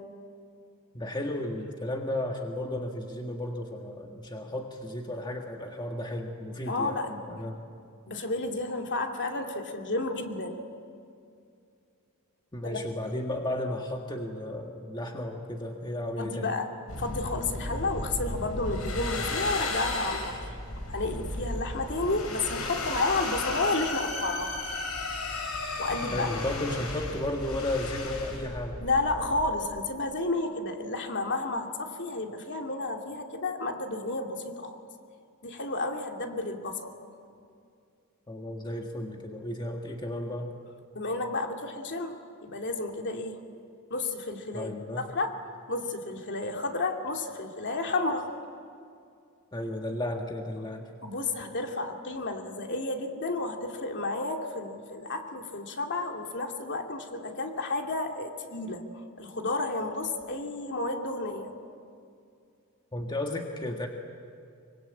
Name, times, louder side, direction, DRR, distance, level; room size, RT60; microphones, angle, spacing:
voice 1, 0.9-7.0 7.3-7.6 12.5-16.5 26.1-28.8 38.3-40.5 44.5-45.1 49.5-50.9 62.9-63.9, left 1 dB, 20° left, 2 dB, 1.7 m, -34 dB
voice 2, 6.7-7.3 8.1-10.6 12.6-12.8 16.2-16.7 17.0-20.5 20.9-24.6 25.8-26.3 28.8-34.8 35.4-36.9 40.9-42.2 42.4-43.4 43.9-45.4 45.7-48.3 51.0-61.5, left 2 dB, 55° left, 3 dB, 2.8 m, -31 dB
sound 1, 16.9-29.5, left 2 dB, 80° left, 5.3 m, -34 dB
25.0 x 24.5 x 8.7 m, 2.4 s
head